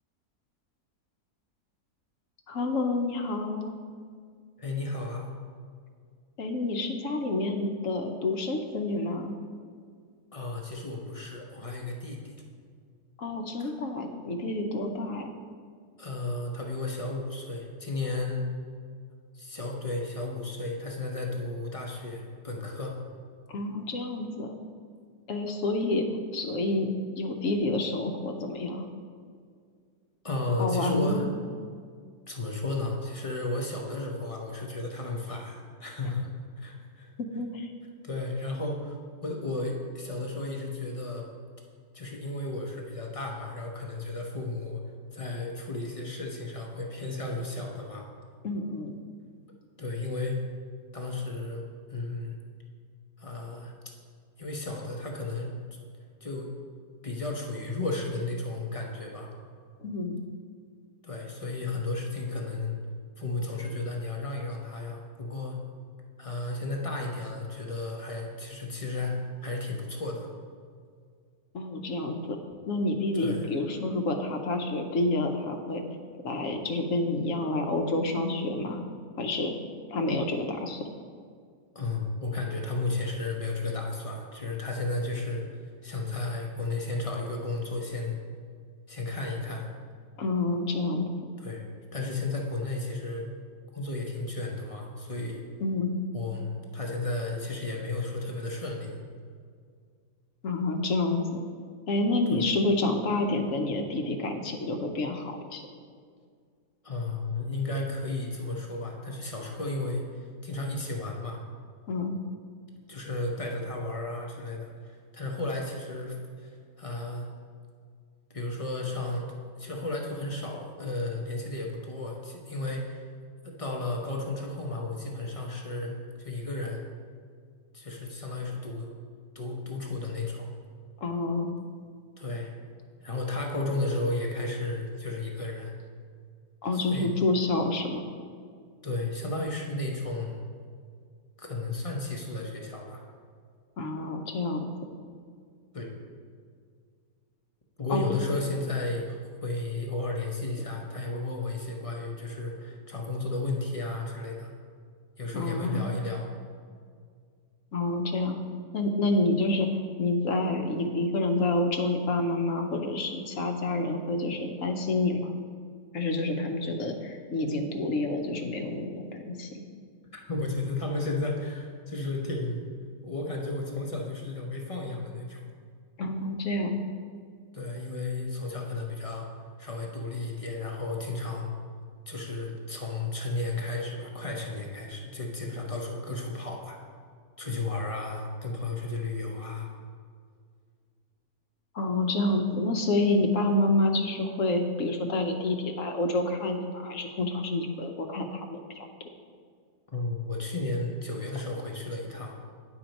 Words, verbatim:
Hello，你好。哎，你好啊。哎，你是家里面的独生子女吗？呃，其实我不是，我还有一个弟弟。哦，真的啊，你弟弟多大呀？呃，他比我小五岁，今年小，对，小五岁，他现在在读大学本科。啊，这样子。哎，所以，所以有弟弟的生活怎么样？呃，好其实我玩吗？怎么说呢？其实我小的时候啊，我是觉得他很烦。对，然后我我小的时候一直觉得，就是因为我是比较大嘛，然后可能觉得父母在处理一些事情上会偏向于小的嘛。嗯嗯对，因为当时，嗯。啊、因为小的他可能就比较处于弱势的那种感觉吧。嗯对，所以很多事情可能父母总是觉得你要让一让他呀。不过，呃，现在大一点了，觉得还其实其实还是挺不错的。嗯，这样子。那你弟弟，对，比如说，如果他大学毕业了，他会来，就是跟你一样来欧洲上学吗？还是他没有这个打算？嗯，我感觉他目前是没有这个打算，就是他现在就是想在国内先找一个工作，先先看一看。嗯，这样子。对，但是现在国内其实工作也挺卷的嘛，所以嗯。我他现在其实也没有说特别的顺利。啊，这样子。哎，那你对，是不是长大一点跟你的弟弟感情就会变好一些？嗯，应该可以这么说吧。但是小时候因为经常一起玩嘛，嗯就是带着他玩儿啊之类的。但是后来其实，呃，比如说上，其实后来就很少，呃，联系的也不多，其因为呃到了高中之后嘛，我基本上是就一个人，就是相当于是独独独处的那种。哦对，然后他高中的时候也开始就是一个人，哦，就所以是住校是吗？对，相当于是那种可能算寄宿的学校吧。啊，这样子。对，不过有的哦时候现在会偶尔联系一下，他也会问我一些关于就是找工作的问题啊之类的，有时候也会聊一哦聊。哦，这样。那那你就是你在一一个人在欧洲，你爸爸妈妈或者是其他家人会就是担心你吗？还是就是他们觉得你已经独立了，就是没有那么担心？我觉得他们现在就是挺，我感觉我从小就是那种被放养的那种。哦，这样。对，因为从小可能比较稍微独立一点，然后经常就是从成年开始吧，快成年开始，就基本上到处各处跑吧，出去玩儿啊，跟朋友出去旅游啊。哦，这样子。那所以你爸爸妈妈就是会，比如说带着弟弟来欧洲看你吗？还是通常是你回国看他们比较多？嗯，我去年九月的时候回去了一趟。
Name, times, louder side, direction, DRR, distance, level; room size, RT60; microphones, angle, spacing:
voice 1, 2.5-3.7 6.4-9.4 13.2-15.3 23.5-24.5 25.3-26.0 26.3-26.9 27.2-28.9 30.6-31.3 37.2-37.7 48.4-49.0 59.8-60.2 71.5-72.4 72.7-75.8 76.2-78.8 79.2-79.5 79.9-80.9 90.2-91.1 95.6-95.9 100.4-101.2 101.9-105.6 111.9-112.1 131.0-131.5 136.6-138.0 143.8-144.7 147.9-148.0 155.3-155.9 157.7-158.4 158.7-159.7 160.0-165.3 165.9-169.6 176.0-176.8 191.7-198.9, left 2 dB, 60° left, 5 dB, 1.0 m, -28 dB
voice 2, 4.6-5.3 10.3-12.3 13.6-13.7 16.0-18.5 19.3-23.0 30.2-31.3 32.3-37.1 38.0-41.3 41.9-44.8 45.1-48.1 49.8-50.4 50.9-51.6 51.9-52.4 53.2-53.7 54.4-55.5 56.2-56.5 57.0-59.3 61.0-62.8 63.2-65.6 66.2-70.3 73.1-73.5 81.7-85.4 85.8-88.2 88.9-89.7 91.4-91.6 91.9-93.2 93.7-95.4 96.1-98.9 102.3-102.5 106.8-111.4 112.9-117.3 118.3-123.1 123.4-126.9 127.7-128.9 129.3-130.5 132.2-132.5 133.0-135.7 136.7-137.1 138.8-140.4 141.4-143.0 145.7-145.9 147.8-154.5 155.2-156.3 170.1-172.6 173.0-175.4 177.5-179.3 179.6-181.5 182.1-186.8 187.4-189.7 199.9-202.4, left 2 dB, 30° left, 0 dB, 0.6 m, -33 dB
9.9 x 4.5 x 5.2 m, 2.1 s
omnidirectional pair, 1.7 m